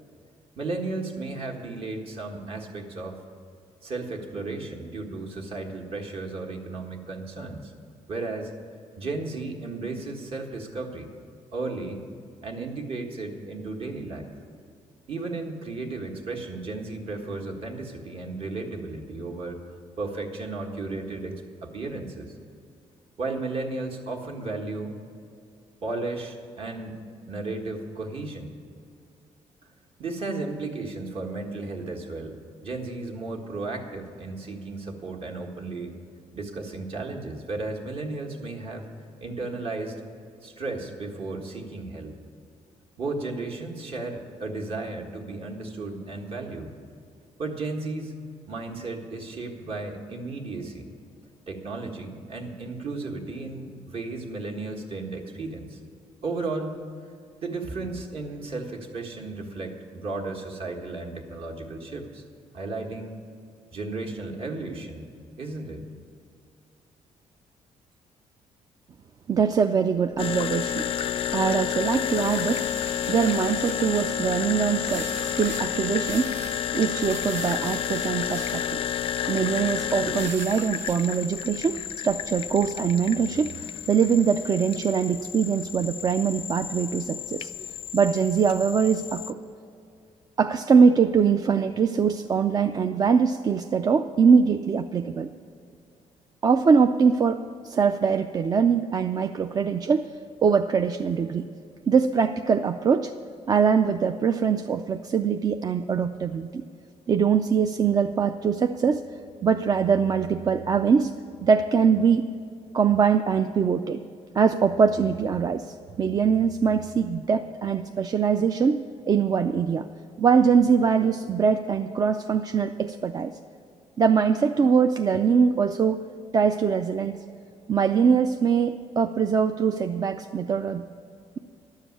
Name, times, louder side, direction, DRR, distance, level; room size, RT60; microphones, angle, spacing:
voice 1, 0.6-3.2 3.8-7.7 8.1-8.5 9.0-11.1 11.5-12.0 12.4-14.3 15.1-19.6 20.0-22.3 23.2-25.0 25.8-27.0 27.3-28.5 30.0-35.9 36.3-38.9 39.2-40.0 40.4-42.2 43.0-46.8 47.4-50.9 51.5-55.8 56.2-56.9 57.4-62.2 62.5-63.2 63.7-65.9, right 3 dB, 50° right, 2 dB, 1.6 m, -34 dB
voice 2, 69.3-70.9 71.3-72.7 73.1-76.3 76.7-78.8 79.3-87.5 87.9-89.4 90.4-95.3 96.4-100.1 100.4-101.5 101.9-103.1 103.5-106.6 107.1-109.0 109.4-111.1 111.4-112.3 112.7-114.0 114.3-119.9 120.2-123.3 124.0-126.0 126.3-127.2 127.7-130.8, right 6 dB, 35° right, 7 dB, 0.4 m, -22 dB
sound 1, 70.1-83.2, right 5 dB, 75° right, 0.9 m, -44 dB
sound 2, 70.2-89.3, left 10 dB, 50° left, 0.4 m, -31 dB
12.0 x 7.3 x 9.7 m, 2.4 s
cardioid pair, 140°, 12 cm